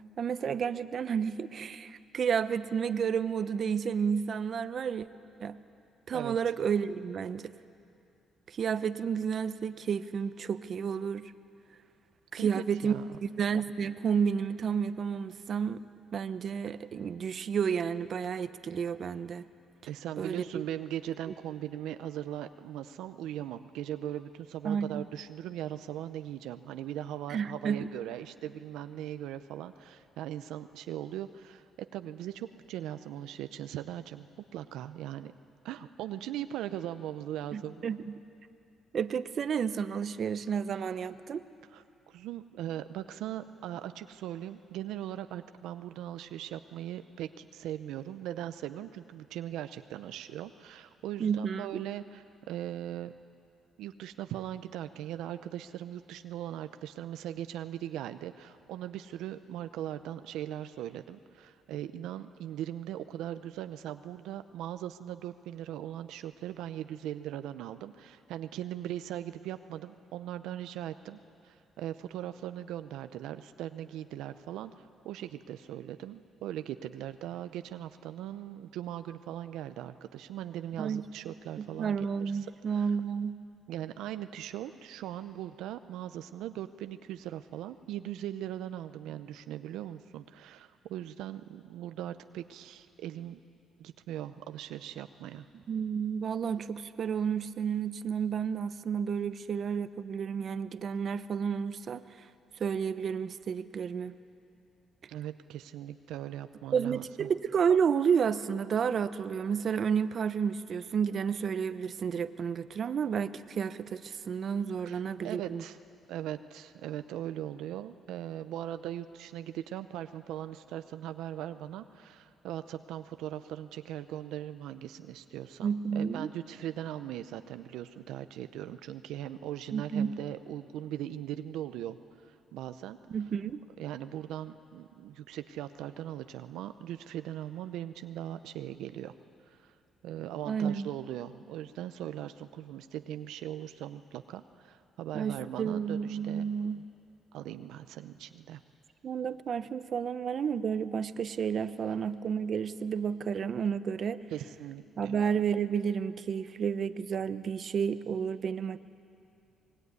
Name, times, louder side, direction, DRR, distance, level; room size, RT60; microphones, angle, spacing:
voice 1, 0.2-5.1 5.4-5.6 6.1-7.5 8.5-11.3 12.3-15.8 16.1-19.5 20.2-20.6 24.6-25.1 27.3-27.9 37.5-38.1 38.9-41.4 51.2-51.7 80.8-81.0 81.6-83.4 95.5-102.3 102.6-104.1 106.7-115.6 125.6-126.3 129.7-130.1 133.1-133.6 140.5-140.9 145.1-146.8 149.0-154.2 155.0-158.8, right 7 dB, 55° right, 12 dB, 0.9 m, -31 dB
voice 2, 12.4-13.0 19.8-34.3 34.5-35.3 35.6-37.8 41.7-53.1 53.8-71.2 71.4-82.3 82.7-82.9 83.7-93.4 93.8-95.5 105.1-107.3 114.9-115.8 116.1-133.0 133.8-139.1 139.5-139.7 140.0-146.4 147.3-148.6 154.3-155.2, right 12 dB, 90° right, 10 dB, 0.7 m, -39 dB
25.0 x 20.5 x 9.6 m, 2.6 s
cardioid pair, 90°, 0 cm